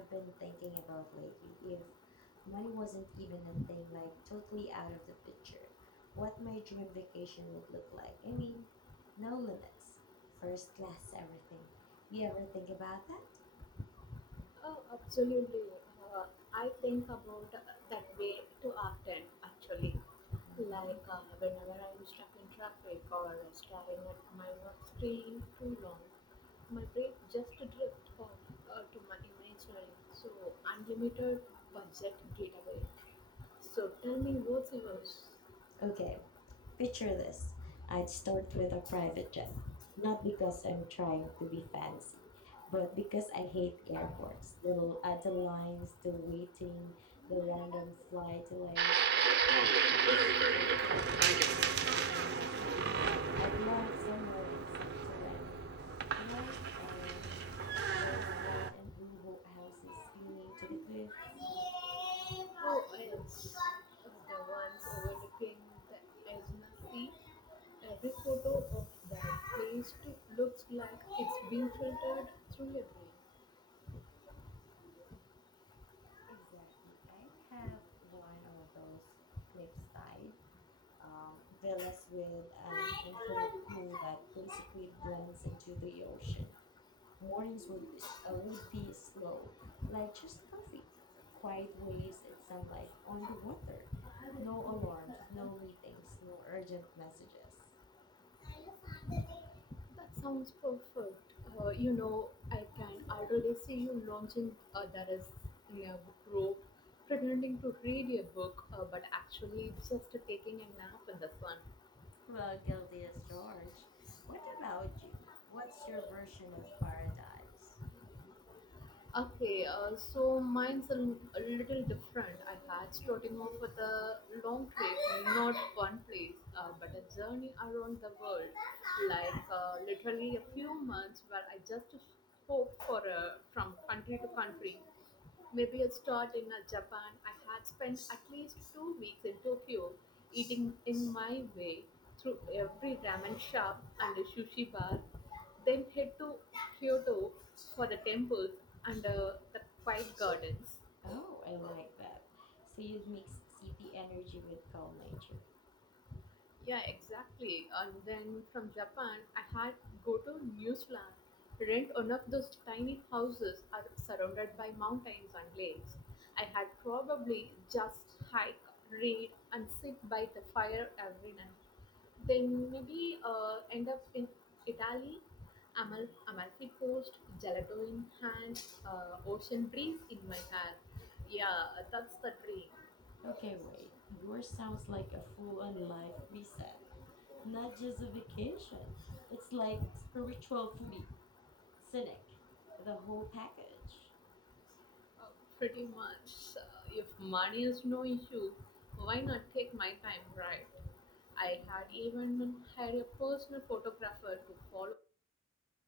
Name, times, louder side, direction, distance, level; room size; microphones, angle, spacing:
voice 1, 0.0-1.8 2.2-5.5 6.1-8.7 9.2-9.7 10.4-11.7 12.1-13.2 20.5-21.0 35.8-36.3 36.8-42.0 42.4-48.9 49.6-50.1 50.5-52.7 53.3-55.7 56.2-57.4 58.0-61.1 76.3-79.0 79.5-79.7 79.9-80.3 81.0-86.5 87.2-89.5 89.9-90.8 91.4-93.8 94.4-97.5 112.3-113.8 114.3-115.2 115.5-117.7 151.0-153.2 153.6-155.3 175.8-176.0 183.2-186.8 187.4-188.9 189.3-189.8 190.1-191.0 191.9-192.2 192.8-194.1 199.3-199.4 201.6-201.7, left 3 dB, 85° left, 0.7 m, -44 dB
voice 2, 15.2-15.7 16.1-16.3 16.5-17.4 17.9-19.2 19.7-19.9 20.6-21.9 22.6-23.5 23.7-24.5 25.0-25.9 26.7-27.4 27.8-27.9 28.7-28.8 30.4-31.4 31.7-32.1 32.4-32.8 33.8-35.0 44.0-44.2 47.3-47.4 47.7-47.8 59.9-60.0 60.7-60.8 61.2-63.2 63.6-63.8 64.3-65.5 66.3-66.6 66.9-67.1 67.8-68.8 69.1-72.3 72.6-72.8 82.7-83.6 83.9-84.1 84.5-84.6 85.0-85.1 87.8-88.2 93.2-93.3 94.2-94.8 95.1-95.5 98.9-99.4 100.2-101.1 101.5-105.2 105.7-106.0 106.3-106.5 107.1-108.9 109.1-110.0 110.3-111.5 114.4-114.6 115.8-116.1 119.1-131.8 132.5-134.7 135.5-137.1 137.5-138.0 138.3-138.5 138.8-139.9 140.3-141.8 142.2-143.7 144.0-145.0 145.3-147.3 147.8-148.5 148.8-149.4 149.9-150.6 151.1-151.2 156.7-159.2 159.5-159.7 160.1-161.0 161.6-163.8 164.2-165.2 165.6-165.7 166.4-167.5 167.7-167.9 168.3-168.5 168.9-169.3 169.5-170.3 170.6-171.1 171.4-171.5 172.3-174.3 174.7-175.2 175.8-177.0 177.4-180.7 181.3-182.6 195.6-196.1 196.9-198.5 199.0-200.6 201.4-204.4 204.7-204.9, left 2 dB, 20° left, 0.5 m, -40 dB
sound 1, 48.8-58.7, right 6 dB, 55° right, 0.6 m, -33 dB
5.8 x 4.1 x 5.2 m
head